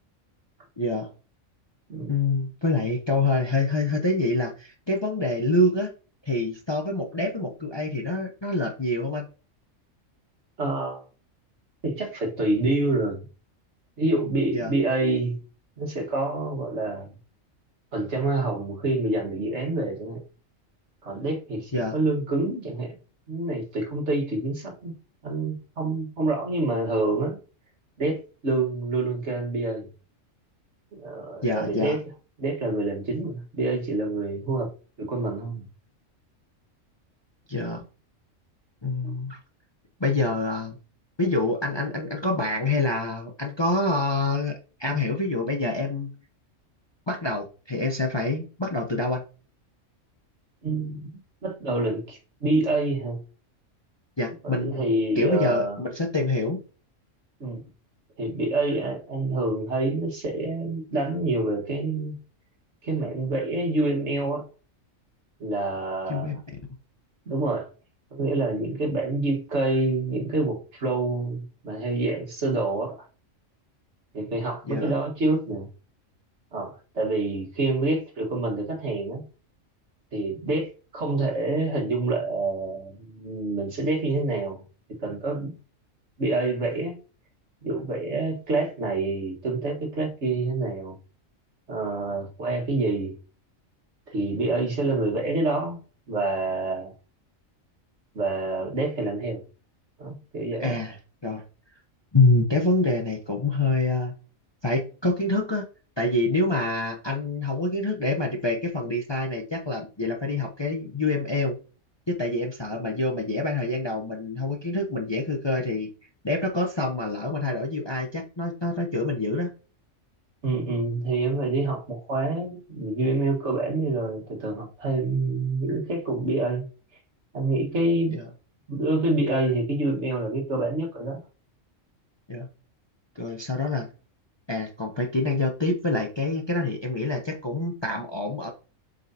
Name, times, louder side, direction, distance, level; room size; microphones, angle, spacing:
voice 1, 0.8-1.1 2.1-5.9 6.2-9.2 14.5-14.7 21.7-22.0 31.4-32.0 37.5-37.8 38.8-39.4 40.0-40.8 41.2-46.1 47.1-49.2 54.2-54.8 55.2-56.6 66.1-66.4 74.7-74.9 100.6-101.0 101.2-101.4 102.1-104.1 104.6-105.7 106.0-111.6 112.1-115.9 116.2-119.5 128.1-128.2 132.3-132.5 133.2-133.9 134.5-138.5, left 2 dB, 25° left, 0.7 m, -26 dB
voice 2, 10.6-11.0 11.8-13.3 14.0-15.4 15.8-17.2 17.9-20.2 21.0-23.0 23.3-25.0 25.2-27.4 28.0-29.9 31.0-32.0 32.4-34.7 35.0-35.6 39.0-39.1 50.6-51.1 51.4-53.2 54.4-55.8 57.4-57.6 58.2-62.2 62.8-64.4 65.4-66.4 67.3-67.7 68.1-73.1 74.1-75.7 76.5-79.3 80.1-84.6 85.0-85.5 86.2-87.0 87.6-91.0 91.7-93.1 94.1-95.8 96.1-96.9 98.1-99.4 100.0-100.8 120.4-126.7 127.3-128.2 128.7-131.2, right 2 dB, 60° right, 1.9 m, -27 dB
7.4 x 5.2 x 2.8 m
omnidirectional pair, 1.4 m